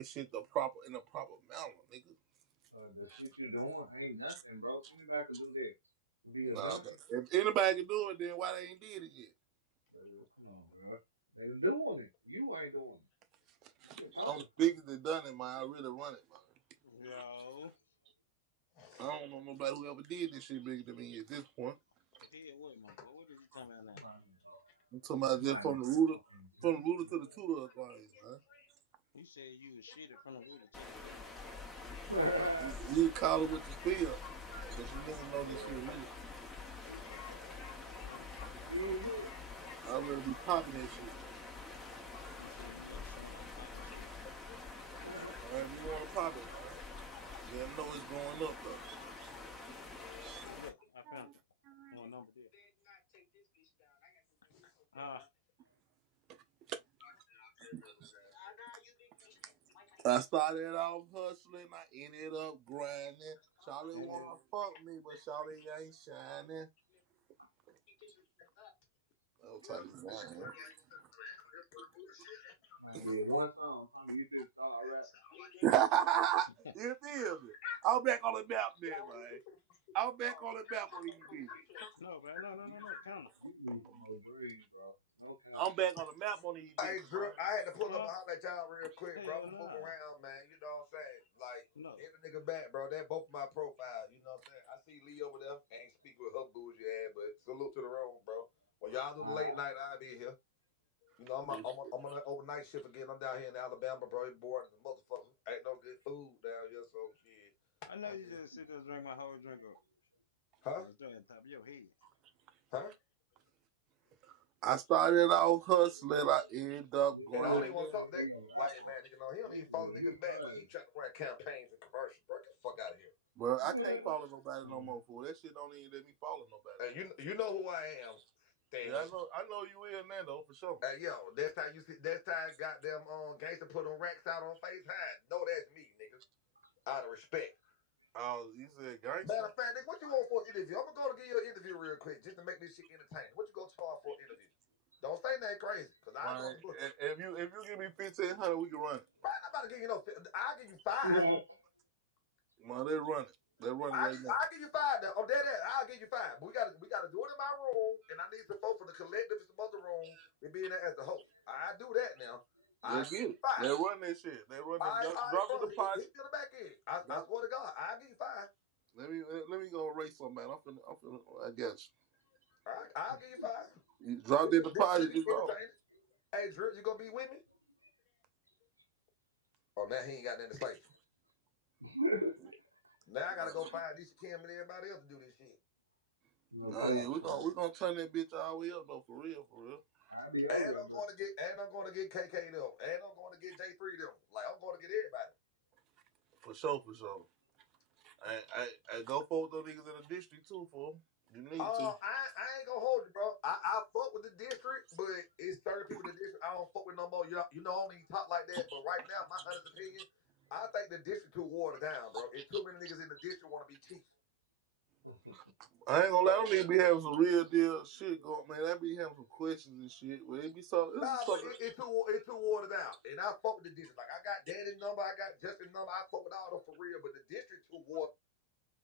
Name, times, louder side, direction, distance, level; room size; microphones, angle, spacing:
voice 1, 0.0-2.0 3.1-3.2 6.5-6.8 7.1-9.3 13.8-16.4 17.1-17.2 19.0-21.7 25.1-26.2 26.6-28.4 32.9-34.2 34.6-36.1 39.8-41.2 45.2-46.8 47.5-49.0 49.2-49.3 50.2-50.4 51.1-51.2 51.7-52.0 56.7-56.8 57.7-58.1 60.0-63.4 63.7-66.7 69.4-70.5 72.9-73.1 75.6-76.5 76.7-77.5 77.8-79.4 79.9-81.5 83.7-83.8 85.5-87.3 98.9-99.0 101.5-101.6 114.6-117.9 123.4-126.8 128.8-130.8 138.1-139.3 146.2-149.0 152.6-153.3 153.6-154.3 160.2-160.3 162.8-163.3 163.6-165.5 165.8-166.0 167.1-167.2 169.0-171.9 174.0-175.5 183.4-183.5 186.7-189.8 196.4-197.2 198.0-201.0 201.3-201.9 208.7-208.8 215.3-215.4 215.9-221.6, right 11 dB, 40° right, 0.7 m, -36 dB
voice 2, 2.7-5.7 6.2-6.9 9.9-11.0 11.3-13.1 13.8-14.4 23.9-24.6 25.3-25.7 26.1-26.8 32.1-32.8 35.0-35.8 38.7-39.3 45.0-45.4 72.8-75.1 82.6-82.8 83.4-84.9 85.2-85.6 99.2-99.6 117.1-118.9 119.4-120.6 123.6-124.1 151.0-151.4 173.4-173.5 181.8-182.4 183.6-183.8 186.5-187.5 190.1-191.0 215.0-215.3, equal, 85° right, 1.4 m, -38 dB
voice 3, 16.8-17.7 22.3-24.0 29.1-31.2 36.6-38.3 42.4-44.1 50.4-51.3 51.9-52.5 54.9-55.2 63.9-64.3 76.6-76.7 82.0-83.3 87.9-88.1 89.1-89.9 91.8-92.1 107.9-109.8 110.8-111.9 124.6-125.0 140.0-140.2, left 6 dB, 70° left, 0.6 m, -48 dB
voice 4, 18.8-19.1 28.1-28.2 28.5-28.6 30.1-30.2 30.9-31.2 31.4-31.5 31.9-32.1 34.5-35.0 35.8-35.9 37.0-38.7 39.3-39.4 39.6-40.5 42.1-42.5 43.7-44.0 44.5-45.4 45.8-46.6 47.1-47.3 48.6-50.6 52.5-53.2 53.8-54.1 54.5-54.7 57.0-59.3 59.7-59.8 63.6-63.7 65.1-65.2 68.0-68.1 68.6-68.7 69.6-72.5 72.9-73.0 75.3-75.6 77.2-77.3 77.6-77.8 78.9-79.4 80.3-80.4 80.9-81.0 81.5-81.9 82.9-83.0 86.8-91.6 92.0-98.4 98.8-100.3 101.2-105.2 105.5-107.5 110.6-110.9 112.7-112.9 117.3-118.2 118.6-120.4 120.7-121.7 121.9-123.1 126.8-128.2 128.7-129.0 130.8-136.1 136.9-137.5 139.2-144.3 145.0-146.7 149.2-151.2 153.9-159.2 159.6-160.1 160.4-162.4 162.8-163.0 163.4-163.7 164.8-166.0 166.3-168.5 172.7-173.7 174.7-174.8 175.5-175.7 176.3-177.4 179.8-180.8 183.1-185.5 190.5-195.3 201.6-210.0 210.5-214.0 216.2-216.5 221.0-227.0 227.3-228.1, left 8 dB, 45° left, 1.5 m, -40 dB
sound 1, 30.7-50.7, left 3 dB, 10° left, 1.3 m, -47 dB
3.7 x 3.4 x 2.6 m
figure-of-eight pair, 90°, 0 cm